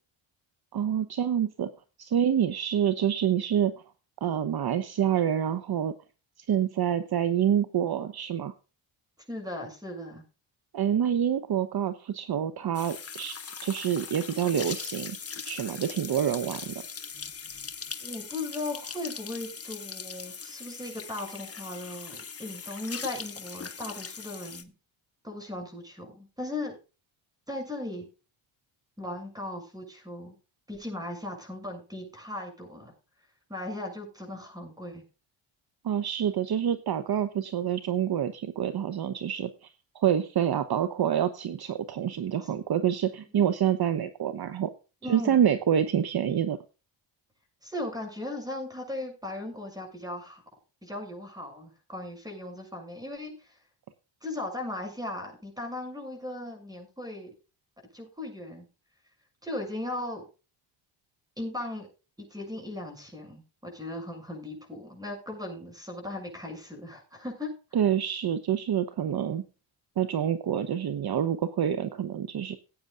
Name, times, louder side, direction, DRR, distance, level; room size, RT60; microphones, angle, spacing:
voice 1, 0.7-1.7 2.0-3.7 4.2-5.9 6.5-8.5 10.7-13.4 13.6-15.2 15.5-16.8 35.8-39.7 39.9-44.7 45.0-46.6 67.7-69.4 70.0-72.6, right 9 dB, 50° right, 11 dB, 0.9 m, -27 dB
voice 2, 9.3-10.2 18.0-24.7 25.2-26.8 27.5-28.1 29.0-30.3 30.7-32.9 33.5-35.0 45.0-45.4 47.6-50.4 50.8-53.3 54.2-57.3 57.9-58.7 59.4-60.2 61.4-61.9 62.2-67.5, left 1 dB, 10° right, 4 dB, 6.9 m, -37 dB
water run into cupped hands from bathroom tap, 12.7-24.6, left 6 dB, 30° left, 1.3 m, -40 dB
18.0 x 8.9 x 2.5 m, 0.33 s
cardioid pair, 85°, 48 cm